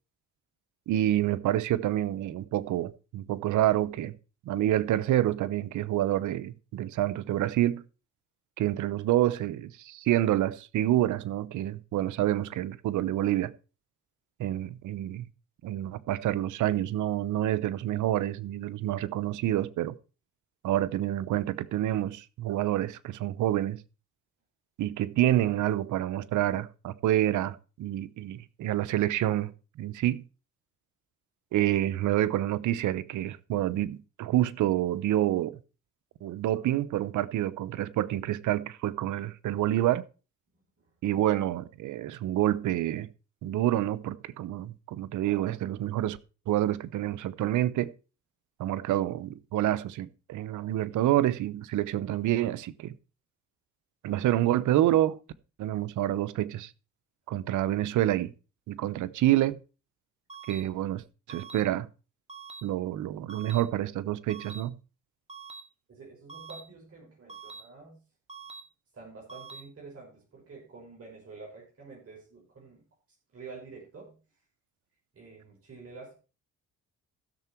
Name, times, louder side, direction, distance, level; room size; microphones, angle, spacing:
voice 1, 0.9-4.1 4.5-7.8 8.6-13.5 14.4-15.2 15.6-19.9 20.6-23.8 24.8-29.5 29.8-30.2 31.5-35.6 36.2-40.0 41.0-43.1 43.4-46.2 46.5-47.9 48.6-52.9 54.0-55.2 55.6-56.7 57.3-58.3 58.7-59.6 60.5-61.0 61.3-61.9 62.6-64.8, right 13 dB, 80° right, 0.8 m, -28 dB
sound 1, 60.3-60.6 61.3-61.6 62.3-62.6 63.3-63.6 64.3-64.6 65.3-65.6 66.3-66.6 67.3-67.6 68.3-68.6 69.3-69.6, right 4 dB, 20° right, 2.1 m, -44 dB
voice 2, 65.9-68.0 68.9-72.8 73.3-74.2 75.1-76.1, right 4 dB, 50° right, 5.8 m, -48 dB
15.0 x 6.8 x 4.5 m
cardioid pair, 90°, 30 cm